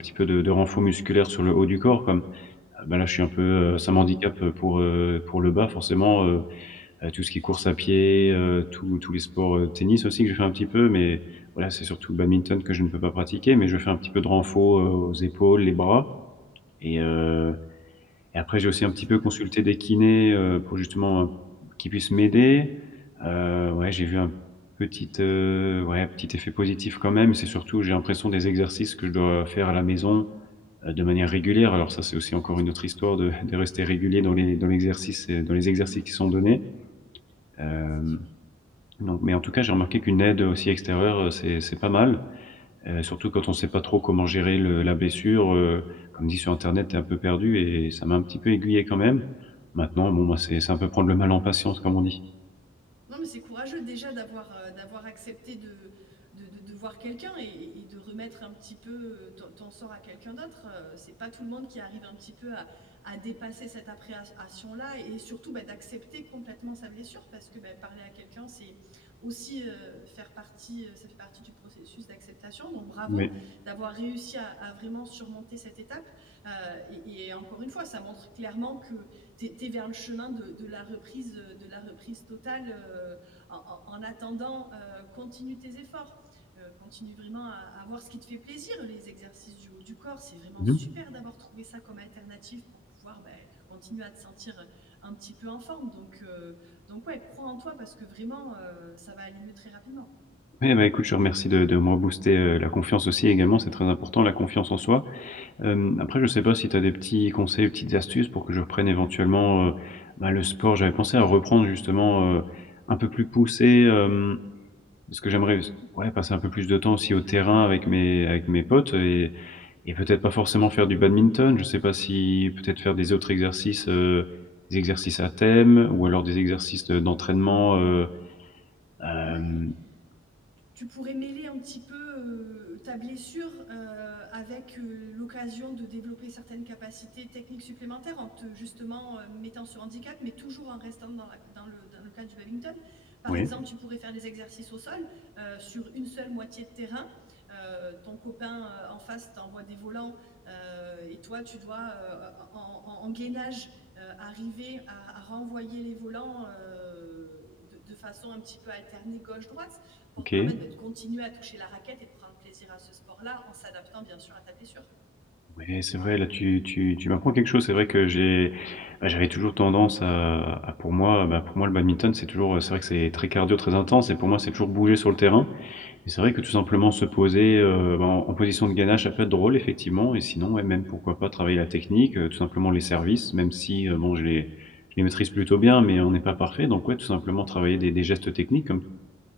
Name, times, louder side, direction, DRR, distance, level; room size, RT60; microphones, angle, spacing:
voice 1, 0.0-2.5 2.7-11.2 11.6-16.1 16.8-17.6 18.3-21.3 21.8-22.7 23.2-24.3 24.8-30.2 30.8-36.6 37.6-38.3 39.0-42.5 42.8-45.8 46.1-49.2 49.7-52.2 73.1-73.3 90.6-90.8 100.6-112.4 112.9-114.4 115.1-115.7 115.9-124.2 124.7-128.1 129.0-129.7 143.3-143.5 160.3-160.5 165.6-184.5 185.0-188.8, left 3 dB, 40° left, 11 dB, 0.5 m, -23 dB
voice 2, 53.1-92.6 93.0-100.1 118.7-118.8 129.2-129.6 130.8-153.7 154.0-164.9 174.9-175.1, right 2 dB, 90° right, 6 dB, 1.9 m, -41 dB
27.0 x 22.5 x 2.3 m, 1.3 s
head